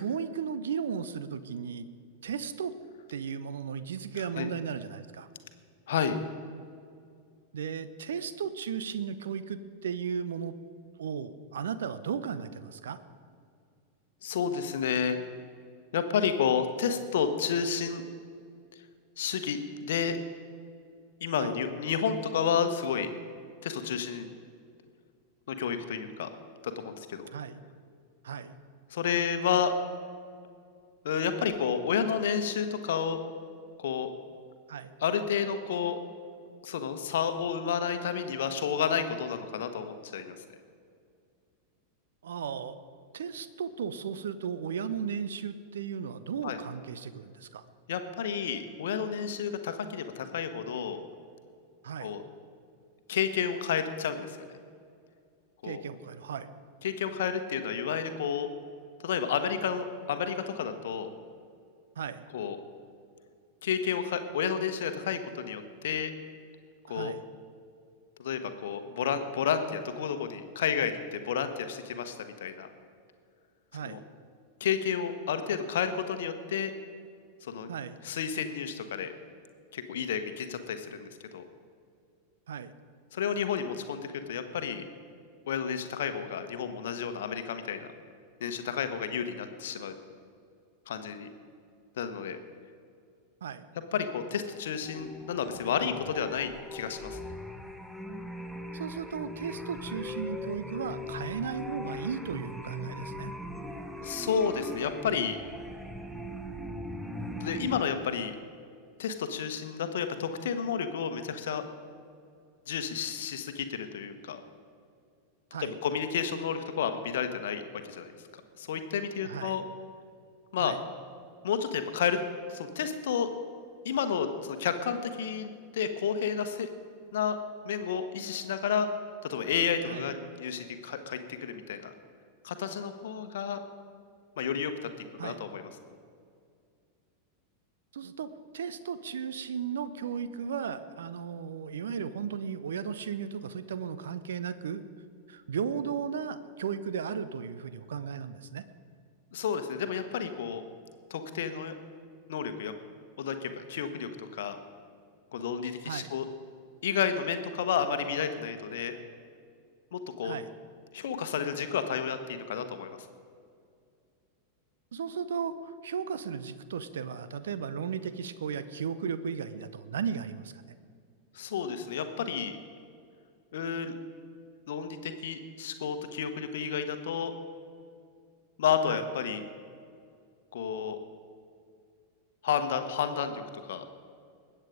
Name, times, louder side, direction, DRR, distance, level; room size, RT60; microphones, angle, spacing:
voice 1, 0.0-1.9 2.2-2.7 3.1-5.3 7.5-10.5 11.0-13.0 21.4-21.5 27.3-27.6 28.2-28.5 34.7-34.9 42.2-42.8 43.1-47.6 51.8-52.1 55.6-56.5 62.0-62.3 66.9-67.2 73.7-74.0 77.7-78.0 82.5-82.7 93.4-93.6 98.7-103.3 115.5-115.7 119.2-119.6 120.6-120.8 129.9-130.1 135.2-135.5 137.9-144.8 145.3-148.6 155.8-156.1 160.2-160.5 164.9-170.5 178.9-179.0, right 7 dB, 65° right, 14 dB, 0.7 m, -35 dB
voice 2, 5.9-6.2 14.2-15.2 15.9-18.0 19.2-20.2 21.2-23.1 23.6-24.3 25.5-26.3 26.6-27.3 28.9-29.7 31.0-33.2 33.8-34.1 35.0-36.0 36.6-40.3 46.4-46.6 47.9-51.0 52.0-52.2 53.1-54.4 55.6-55.8 56.8-58.5 59.0-61.1 62.3-62.6 63.6-66.1 66.9-67.1 68.2-72.7 73.8-74.0 74.6-76.7 77.4-77.7 78.0-79.1 79.7-81.4 83.1-84.8 85.5-87.9 88.4-90.0 90.9-91.3 92.0-92.4 93.9-97.2 104.0-105.4 107.4-108.4 109.0-111.6 112.7-114.4 115.6-119.6 120.5-120.7 121.4-122.2 122.5-123.3 123.8-126.7 127.1-127.4 127.6-128.9 129.2-131.9 132.4-133.6 134.4-134.9 135.2-135.7 149.3-150.6 151.1-151.7 152.3-152.7 153.2-154.6 155.3-156.3 156.8-158.9 159.9-160.4 160.9-162.9 171.3-172.6 173.5-173.9 174.7-177.3 178.6-179.4 180.5-181.0 182.4-183.9, left 7 dB, 60° left, 9 dB, 1.1 m, -31 dB
sound 1, 94.5-107.8, left 1 dB, ahead, 1.0 m, -40 dB
20.5 x 9.0 x 5.0 m, 2.2 s
figure-of-eight pair, 90°, 0 cm